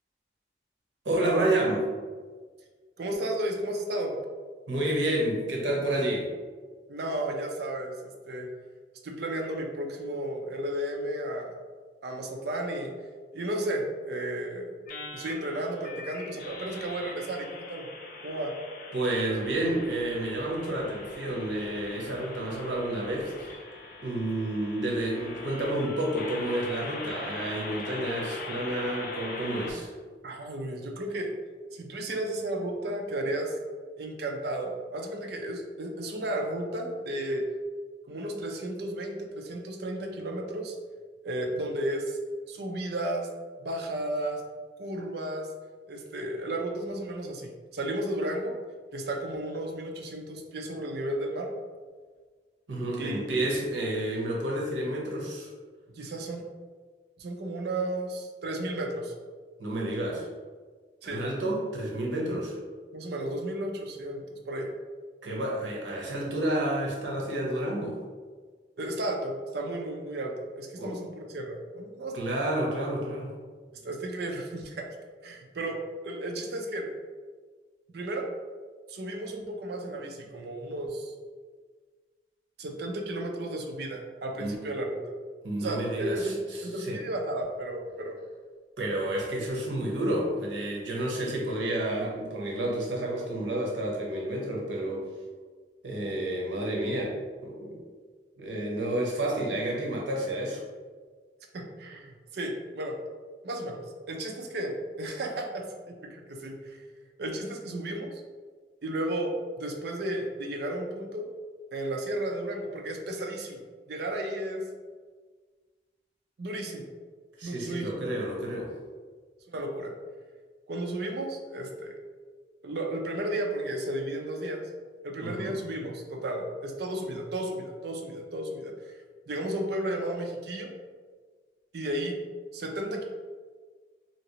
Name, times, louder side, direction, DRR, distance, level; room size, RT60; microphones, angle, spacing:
voice 1, 1.0-1.9 4.7-6.3 18.9-23.5 24.0-29.9 52.7-55.5 59.6-60.3 61.0-62.6 65.2-68.0 70.7-70.9 72.1-73.3 84.4-84.6 85.4-87.0 88.8-95.0 95.8-97.8 98.4-100.6 117.4-118.7 125.2-125.6, right 1 dB, 90° right, -2 dB, 0.8 m, -30 dB
voice 2, 3.0-4.2 6.9-8.5 9.0-11.5 12.0-12.9 13.3-14.7 15.1-17.9 18.2-18.5 30.2-31.3 31.7-33.6 34.0-37.4 38.1-40.8 41.2-42.2 42.5-43.3 43.6-44.4 44.8-45.5 45.9-48.5 48.9-51.5 52.9-53.3 55.9-56.4 57.2-59.1 61.0-61.2 62.3-62.4 62.9-64.7 68.8-72.2 73.8-74.9 75.2-75.8 76.0-76.9 77.9-78.3 78.9-81.1 82.6-85.0 85.6-88.2 101.5-103.0 103.4-106.8 107.2-108.2 108.8-111.3 111.7-113.6 113.9-114.6 116.4-116.9 117.4-118.1 119.5-119.9 120.7-122.0 122.6-124.6 125.0-128.9 129.3-130.7 131.7-132.1 132.5-133.0, right 1 dB, 60° right, 2 dB, 0.5 m, -33 dB
sound 1, 14.9-29.7, left 2 dB, 50° left, 0.5 m, -41 dB
2.9 x 2.8 x 2.9 m, 1.5 s
head